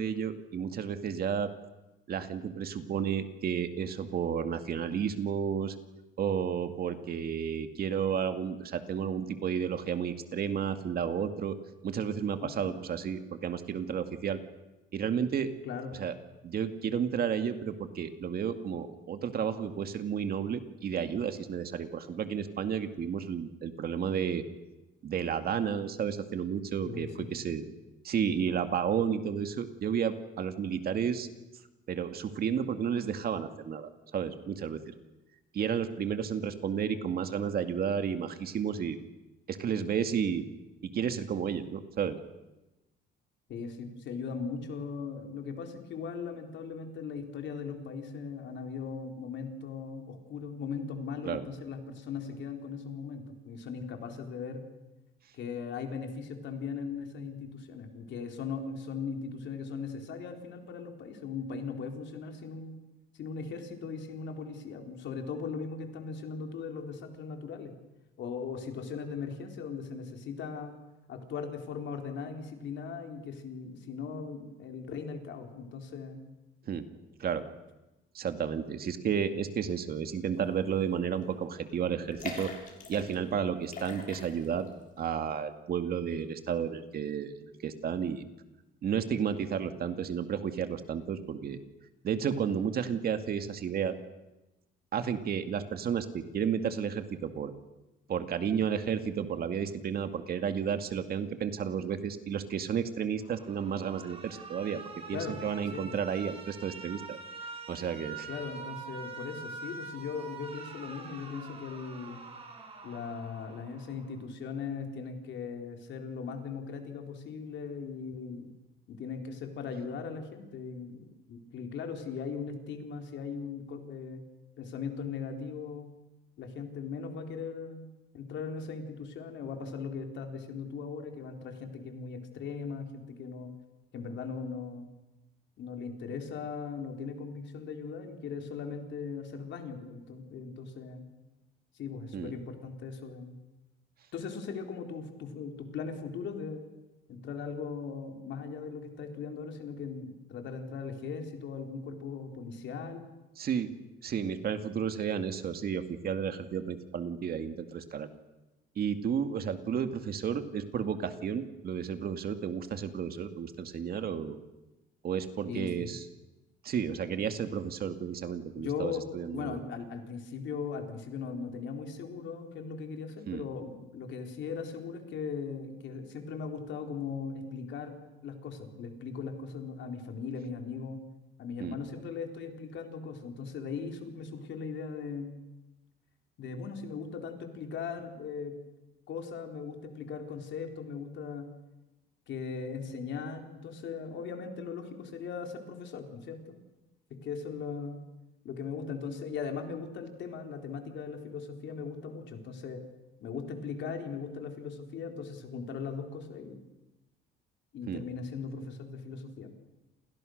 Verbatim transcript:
ello y muchas veces ya la gente presupone que eso por nacionalismos o porque quiero algún, o sea, tengo algún tipo de ideología muy extrema hacia un lado u otro. Muchas veces me ha pasado cosas así, porque además quiero entrar a oficial. Y realmente, o Claro. sea, yo quiero entrar a ello, pero porque lo veo como otro trabajo que puede ser muy noble y de ayuda si es necesario. Por ejemplo, aquí en España que tuvimos el, el problema de, de la Dana, ¿sabes? Hace no mucho, que fue que se... Sí, y el apagón y todo eso. Yo vi a, a los militares, pero sufriendo porque no les dejaban hacer nada, ¿sabes? Muchas veces. Y eran los primeros en responder y con más ganas de ayudar y majísimos y es que les ves y, y quieres ser como ellos, ¿no? ¿Sabes? Sí, sí, sí ayuda mucho. Lo que pasa es que igual, lamentablemente, en la historia de los países han habido momentos oscuros, momentos malos, Claro, entonces las personas se quedan con esos momentos y son incapaces de ver que hay beneficios también en esas instituciones, que son, son instituciones que son necesarias al final para los países. Un país no puede funcionar sin un, sin un ejército y sin una policía, sobre todo por lo mismo que estás mencionando tú de los desastres naturales o, o situaciones de emergencia donde se necesita actuar de forma ordenada y disciplinada y que si, si no, el, reina el caos. Entonces, mm, claro, exactamente. Si es que, es que es eso, es intentar verlo de manera un poco objetiva al ejército y al final para lo que están, que es ayudar al pueblo del estado en el que, en el que están y no estigmatizarlos tanto, sino prejuiciarlos tantos, porque de hecho cuando mucha gente hace esas ideas, hacen que las personas que quieren meterse al ejército por, por cariño al ejército, por la vía disciplinada, por querer ayudar, se lo tengan que pensar dos veces y los que son extremistas tengan más ganas de meterse todavía, porque piensan que claro, van a encontrar ahí al resto de extremistas. O sea que... claro, entonces por eso sí, pues si yo, yo pienso lo mismo, yo pienso que el- la- las esas instituciones tienen que ser lo más democrática posible y, y tienen que ser para ayudar a la gente. Y, y claro, si hay un estigma, si hay un, co- eh, pensamientos negativos, la gente menos va a querer entrar en esas instituciones o va a pasar lo que estás diciendo tú ahora, que va a entrar gente que es muy extrema, gente que no, que en verdad no, no, no le interesa, no tiene convicción de ayudar y quiere solamente hacer daño. Pues. Entonces, entonces, sí, pues es súper mm, importante eso. de- Entonces eso sería como tu- tu- tus planes futuros de entrar a algo más allá de lo que estás estudiando ahora, sino que tratar de entrar al ejército o a algún cuerpo policial. sí, sí, mis planes futuros serían eso, sí, oficial del ejército principalmente y de ahí intento escalar. Y tú, o sea, tú lo de profesor, ¿es por vocación lo de ser profesor? ¿Te gusta ser profesor? ¿Te gusta enseñar? ¿O, o es Sí, porque sí. es... Sí, o sea, querías ser profesor precisamente cuando estabas Yo, bueno, estudiando... al, al principio, al principio no, no tenía muy seguro qué es lo que quería hacer, Mm, pero lo que sí era seguro es que, que siempre me ha gustado como explicar las cosas. Le explico las cosas a mi familia, a mis amigos, a mis hermanos, mm, siempre les estoy explicando cosas. Entonces de ahí su- me surgió la idea de, de, bueno, si me gusta tanto explicar eh, cosas, me gusta explicar conceptos, me gusta que enseñar, entonces obviamente lo lógico sería ser profesor, ¿no es cierto? Es que eso es lo, lo que me gusta, entonces, y además me gusta el tema, la temática de la filosofía me gusta mucho, entonces me gusta explicar y me gusta la filosofía, entonces se juntaron las dos cosas y, y terminé mm. siendo profesor de filosofía.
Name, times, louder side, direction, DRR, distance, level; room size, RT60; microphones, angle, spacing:
voice 1, 0.0-1.5 2.1-5.7 6.2-11.6 11.8-14.4 14.9-15.5 15.9-16.1 16.4-24.4 25.0-27.6 28.0-31.3 31.9-34.9 35.5-39.0 39.5-40.4 40.8-42.2 51.3-51.4 76.7-76.8 77.2-77.4 78.1-82.5 82.9-84.7 85.0-88.2 88.8-91.6 92.0-93.9 94.9-97.5 98.1-104.8 105.1-107.2 107.7-108.3 142.1-142.3 153.4-153.7 154.0-158.1 158.8-164.4 165.0-166.1 166.6-169.6 173.3-173.4 181.6-181.8 207.9-208.0, right 7 dB, 45° right, 8 dB, 2.2 m, -32 dB
voice 2, 12.4-12.8 15.6-16.0 26.8-27.5 43.5-54.6 55.3-62.8 63.1-67.7 68.2-70.8 71.1-76.2 105.1-105.4 105.7-106.0 108.3-112.2 112.8-118.5 118.9-124.2 124.6-126.0 126.4-133.5 133.9-134.9 135.6-141.0 141.7-143.4 144.1-146.6 147.1-153.0 165.5-166.0 168.5-169.0 169.3-181.0 181.4-185.4 186.4-188.6 189.1-191.5 192.3-196.6 197.1-198.0 198.4-202.8 203.2-206.6 207.7-209.5, left 5 dB, 60° left, 4 dB, 4.2 m, -39 dB
sound 1, 80.7-81.0 81.2-81.3 82.0-83.2 83.6-84.7 85.0-85.1, left 4 dB, 40° left, 6.9 m, -42 dB
Alarm, 103.2-114.2, right 4 dB, 25° right, 5.6 m, -45 dB
29.0 x 29.0 x 6.6 m, 1.0 s
cardioid pair, 155°, 21 cm